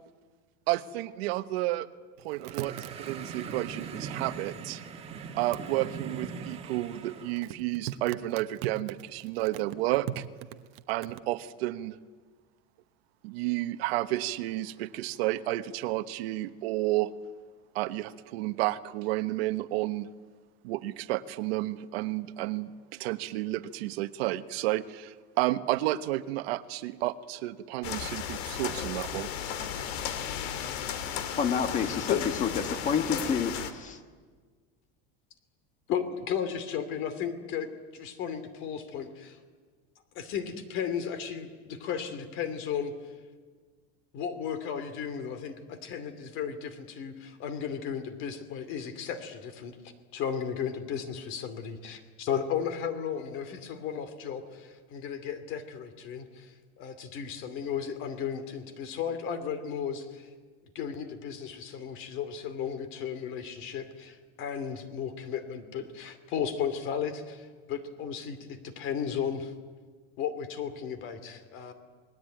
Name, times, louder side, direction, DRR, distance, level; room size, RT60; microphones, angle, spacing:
voice 1, 0.7-1.9 2.2-4.8 5.4-10.2 10.9-12.0 13.2-17.1 17.7-20.1 20.6-29.3, right 16 dB, 70° right, 11 dB, 1.2 m, -31 dB
sound 1, 2.2-4.5 5.4-5.7 7.3-11.2, right 13 dB, 45° right, 1.2 m, -40 dB
sound 2, 2.4-7.4, right 5 dB, 20° right, 2.0 m, -40 dB
sound 3, 27.8-33.7, left 8 dB, 75° left, 2.6 m, -35 dB
voice 2, 31.4-32.5 32.8-34.0, left 6 dB, 25° left, 9 dB, 1.4 m, -28 dB
voice 3, 35.9-39.4 40.1-42.9 44.1-49.8 50.1-60.3 60.7-69.5 70.2-71.7, left 8 dB, 40° left, 11 dB, 2.6 m, -34 dB
28.0 x 20.5 x 9.2 m, 1.5 s
cardioid pair, 175°, 32 cm